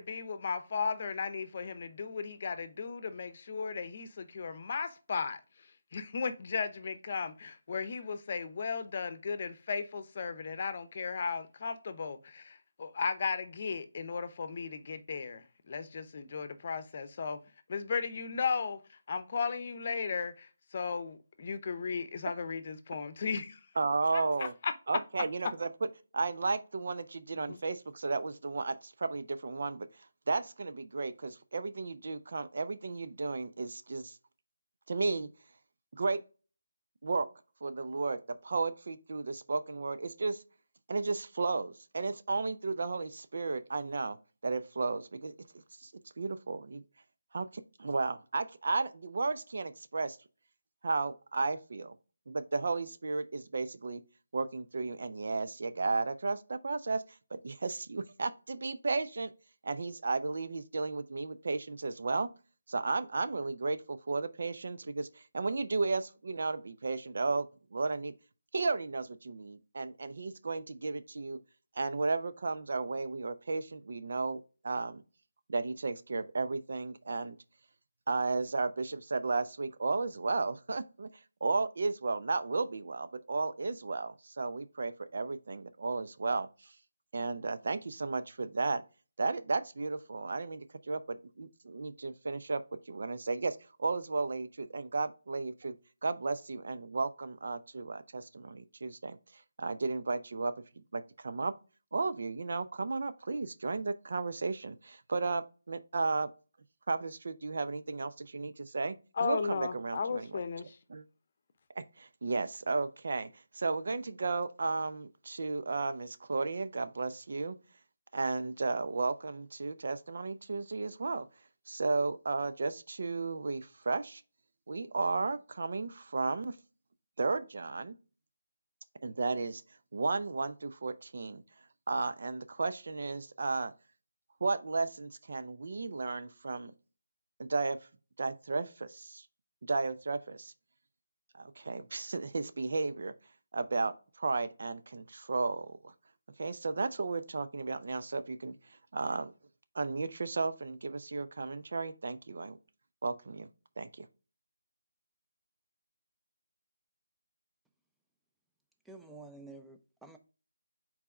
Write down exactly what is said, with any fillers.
be with my father, and I need for him to do what he got to do to make sure that he secure my spot when judgment comes, where he will say, well done, good and faithful servant. And I don't care how uncomfortable I got to get in order for me to get there. Let's just enjoy the process. So, Miss Brittany, you know I'm calling you later so you can read, so I can read this poem to you. Oh, okay. You know, because I put, I like the one that you did on Facebook, so that was the one. It's probably a different one, but that's going to be great because everything you do, come, everything you're doing is just, to me, great work for the Lord. The poetry through the spoken word, it's just, and it just flows. And it's only through the Holy Spirit I know that it flows because it's it's, it's beautiful. You, how can, wow, I, I words can't express how I feel, but the Holy Spirit is basically working through you. And yes, you gotta trust the process, but yes, you have to be patient. And he's, I believe he's dealing with me with patience as well. So I'm I'm really grateful for the patience because, and when you do ask, you know, to be patient, oh Lord, I need, he already knows what you need, and and he's going to give it to you. And whatever comes our way, we are patient. We know um, that he takes care of everything. And uh, as our bishop said last week, all is well. All is well. Not will be well, but all is well. So we pray for everything, that all is well. And uh, thank you so much for that. That that's beautiful. I didn't mean to cut you off, but you need to finish up what you were going to say. Yes, all is well, Lady Truth, and God, Lady of Truth. God bless you, and welcome uh, to uh, Testimony Tuesday. I did invite you up if you'd like to come up. All of you, you know, come on up, please join the conversation. But uh, uh, Prophetess Truth, do you have anything else that you need to say? Oh we'll come no, back around I was anyway. Finished. Yes, okay. So we're going to go um, to uh, Miss Claudia. God bless you. And uh, welcome to Testimony Tuesday as well. So uh, just to refresh, we are coming from Third John, and that is one, one through fourteen. Uh, and the question is, uh, what lessons can we learn from Dioth- Diotrephes? Diotrephes, okay, his behavior about pride and control. Okay, so that's what we're talking about now. So if you can uh, unmute yourself and give us your commentary, thank you. I welcome you. Thank you. Good morning, everyone.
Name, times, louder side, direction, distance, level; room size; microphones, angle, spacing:
voice 1, 0.0-5.4 5.9-17.4 17.7-18.8 19.1-23.6 24.1-24.7 27.5-27.6 109.2-110.8, left 5 dB, 45° left, 0.7 m, -35 dB
voice 2, 23.8-24.5 24.9-25.7 26.1-29.9 30.3-34.2 34.9-35.3 35.9-36.2 37.0-37.3 37.6-40.4 40.9-44.2 44.4-45.3 45.8-45.9 46.2-46.8 47.3-50.2 50.8-52.0 52.3-54.0 54.3-57.0 57.3-59.3 59.6-62.3 62.7-68.1 68.5-71.4 71.8-75.0 75.5-77.4 78.1-81.1 81.4-86.7 87.1-88.8 89.2-95.8 96.0-100.5 100.9-101.5 101.9-106.3 106.9-109.0 109.2-111.0 111.8-117.6 118.1-121.3 121.7-124.2 124.7-126.6 127.2-127.9 129.0-129.6 129.9-131.4 131.9-133.7 134.4-136.7 137.4-137.8 138.2-139.2 139.6-140.5 141.4-143.1 143.5-145.9 146.4-148.5 148.9-149.3 149.7-152.6 153.0-153.5 153.8-154.1, right 3 dB, 60° right, 0.6 m, -34 dB
voice 3, 158.8-160.2, right 3 dB, 5° right, 0.6 m, -50 dB
4.6 x 4.2 x 4.8 m
figure-of-eight pair, 160°, 0 cm